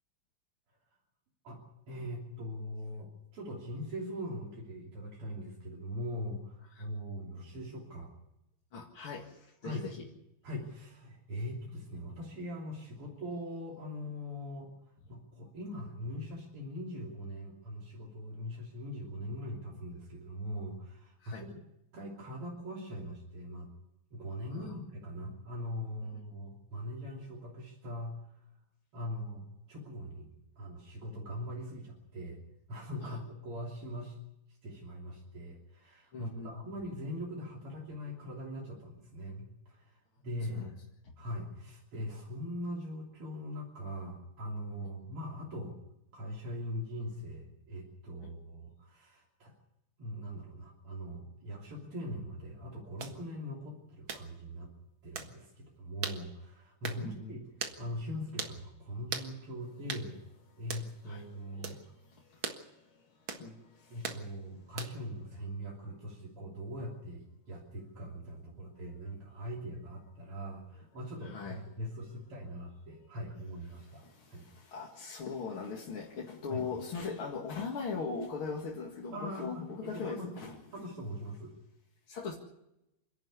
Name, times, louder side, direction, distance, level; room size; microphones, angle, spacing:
voice 1, 1.9-3.1 3.3-8.1 9.6-9.8 10.4-21.6 21.9-23.7 24.1-28.3 28.9-30.3 30.6-32.4 32.7-34.2 34.5-40.7 41.2-45.8 46.1-49.5 50.0-54.7 55.0-60.2 60.6-61.8 63.9-74.0 74.3-74.5 76.5-76.6 79.1-80.3 80.7-81.5, equal, 85° right, 4.1 m, -41 dB
voice 2, 8.7-10.0 21.2-21.4 24.5-24.8 26.7-26.8 33.0-33.2 36.1-36.5 40.5-40.7 48.2-48.3 57.0-57.3 61.0-61.8 62.1-64.1 71.2-71.8 73.7-80.6 82.1-82.3, left 5 dB, 70° left, 2.9 m, -41 dB
Close Combat Whip Stick Switch Strike Flesh Multiple, 53.0-53.2 54.1-54.3 55.1-55.3 56.0-56.2 56.8-57.0 57.6-57.8 58.4-58.6 59.1-59.3 59.9-60.1 60.7-60.9 61.6-61.8 62.4-62.6 63.3-63.5 64.0-64.2 64.8-65.1, right 5 dB, 65° right, 2.4 m, -38 dB
27.5 x 11.0 x 9.8 m
omnidirectional pair, 2.4 m